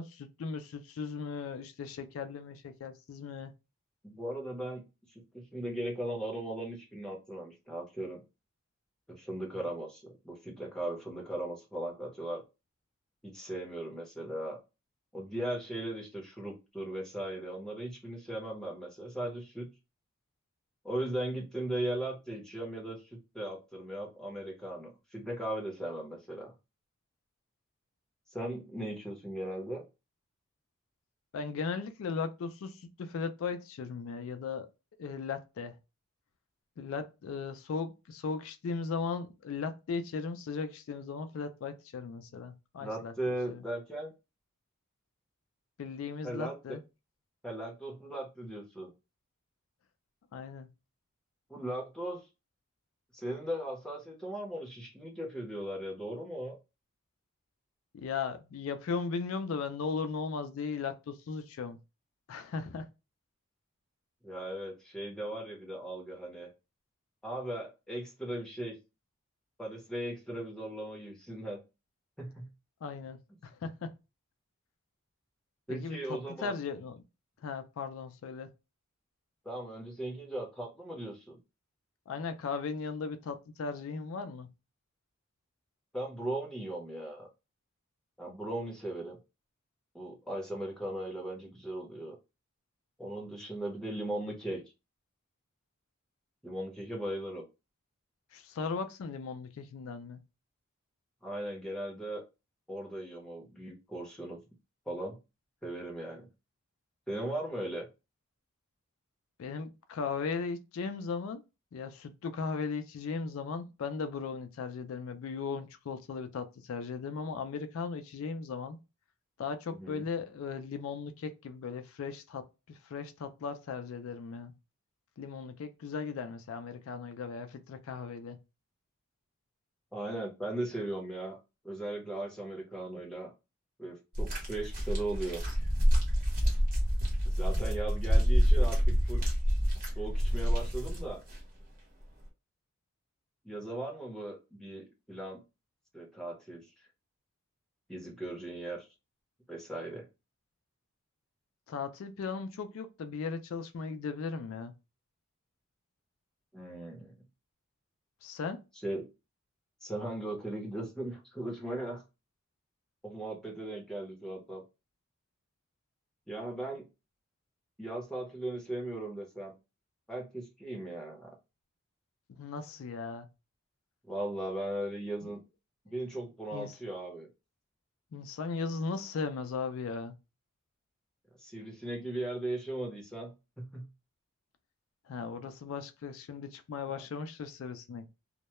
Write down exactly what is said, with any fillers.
Sütlü mü, sütsüz mü, işte şekerli mi, şekersiz mi? Bu arada ben sütlüsünde geri kalan aromaların hiçbirini attırmamıştım. Atıyorum fındık aroması. Bu filtre kahve fındık aroması falan katıyorlar. Hiç sevmiyorum mesela. O diğer şeyler işte şuruptur vesaire. Onları hiçbirini sevmem ben mesela. Sadece süt. O yüzden gittiğimde ya latte içiyorum ya da süt de attırmıyorum. Americano. Filtre kahve de sevmem mesela. Sen ne içiyorsun genelde? Ben genellikle laktozsuz sütlü flat white içiyorum ya ya da e, latte. Lat, e, soğuk soğuk içtiğim zaman latte içerim, sıcak içtiğim zaman flat white içerim mesela. Ice latte Latte içerim. derken Bildiğimiz he, latte. latte. He, laktozsuz latte diyorsun. Aynen. Bu laktoz senin de hassasiyetin var mı? Onu şişkinlik yapıyor diyorlar ya. Doğru mu o? Ya yapıyor mu bilmiyorum da ben ne olur ne olmaz diye laktozsuz içiyorum. Ya evet şey de var ya bir de algı hani. Abi ekstra bir şey. Paris'te ekstra bir zorlama gibisinden. Aynen. Peki bir Peki o tatlı zaman tercih... Ha pardon söyle. tamam önce seninki cevap. Tatlı mı diyorsun? Aynen kahvenin yanında bir tatlı tercihin var mı? Ben brownie yiyorum ya. Ben brownie severim. Bu ice americano ile bence güzel oluyor. Onun dışında bir de limonlu kek. Limonlu keke bayılırım. Şu Starbucks'ın limonlu kekinden mi? Aynen genelde orada yiyorum o büyük porsiyonu falan. Severim yani. Senin var mı öyle? Benim kahveyle içeceğim zaman ya sütlü kahveyle içeceğim zaman ben de brownie tercih ederim. Ya bir yoğun çikolatalı bir tatlı tercih ederim ama americano içeceğim zaman daha Hı çok hı. böyle e, limonlu kek gibi böyle fresh tat fresh tatlar tercih ederim ya. Limonlu kek güzel gider mesela americano ile veya filtre kahveyle. Aynen ben de seviyorum ya. Özellikle ice americano'yla. Böyle çok fresh bir tadı oluyor. Zaten yaz geldiği için artık full soğuk içmeye başladım da. Yaza var mı bu bir plan, işte tatil, gezip göreceğin yer vesaire? Tatil planım çok yok da bir yere çalışmaya gidebilirim ya. Hmm. Sen? Şey, sen hangi otele gidiyorsun çalışmaya? O muhabbete denk geldi şu an tam. Ya ben yaz tatillerini sevmiyorum desem. Herkes ya. Nasıl ya? Vallahi ben öyle yazın beni çok İns- bunaltıyor abi. İnsan yazı nasıl sevmez abi ya? Ya, sivrisinekli bir yerde yaşamadıysan Ha orası başka. Şimdi çıkmaya başlamıştır sivrisinek.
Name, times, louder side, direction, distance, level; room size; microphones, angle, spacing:
voice 1, 0.0-3.5 31.3-34.7 35.0-35.8 36.8-43.6 45.8-46.8 50.3-50.7 57.9-61.8 62.3-62.9 72.8-73.9 75.7-77.0 77.4-78.5 82.1-84.5 98.3-100.2 109.4-111.4 111.7-118.8 119.4-124.5 125.2-128.4 151.7-154.7 158.2-158.6 172.4-173.3 175.2-175.3 176.5-176.8 178.1-180.2 185.1-188.1, left 5 dB, 75° left, 0.3 m, -37 dB
voice 2, 4.0-4.8 5.1-8.2 9.1-12.4 13.2-14.6 15.1-19.7 20.8-26.5 28.3-29.8 42.8-44.1 46.2-46.8 47.4-48.9 51.5-52.2 53.1-56.6 64.2-66.5 67.2-68.8 69.6-71.6 72.2-72.5 75.7-76.5 79.4-81.4 85.9-87.3 88.2-89.2 89.9-92.2 93.0-94.6 96.4-97.4 101.2-102.2 102.7-104.4 104.9-105.2 105.6-106.3 107.1-107.9 119.7-120.0 129.9-131.4 131.6-133.3 133.8-135.4 137.2-139.2 140.0-141.2 143.4-145.4 145.9-146.7 147.9-148.9 149.5-150.1 156.5-157.1 158.8-159.1 159.8-162.0 163.0-164.6 166.3-166.8 167.8-169.5 170.1-171.4 174.0-175.4 175.8-177.3 181.4-183.9, right 1 dB, 5° left, 0.7 m, -38 dB
sound 1, 134.1-141.4 142.2-142.3, equal, 40° right, 1.0 m, -27 dB
2.2 x 2.0 x 2.9 m
head